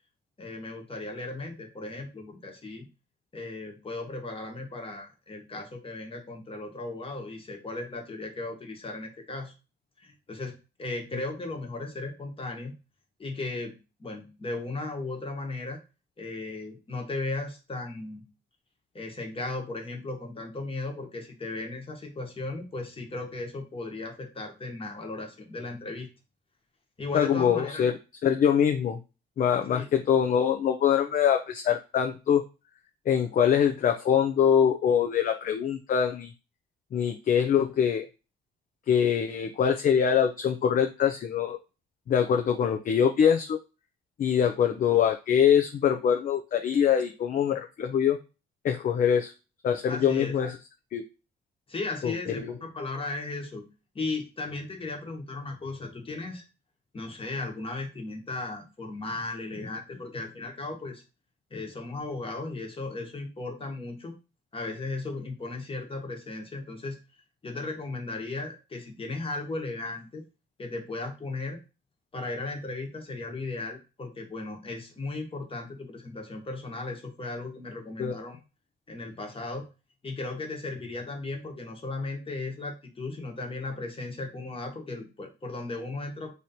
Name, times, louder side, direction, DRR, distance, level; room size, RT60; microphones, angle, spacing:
voice 1, 0.4-2.8 3.3-9.5 10.0-12.7 13.2-15.8 16.2-18.2 18.9-26.1 27.0-27.9 29.7-29.9 49.9-50.3 51.7-53.7 53.9-56.4 56.9-61.0 61.5-64.1 64.5-67.0 67.4-70.2 70.6-71.6 72.1-78.4 78.9-79.6 80.0-86.3, left 2 dB, 25° left, 3 dB, 1.2 m, -36 dB
voice 2, 27.1-27.9 28.2-29.0 29.4-32.4 33.1-36.3 36.9-38.1 38.9-41.6 42.1-43.6 44.2-48.2 48.6-49.3 49.6-50.6 50.9-51.0 52.0-52.5 78.0-78.1, left 8 dB, 45° left, 5 dB, 0.4 m, -24 dB
3.0 x 2.7 x 4.1 m, 0.30 s
cardioid pair, 90°, 20 cm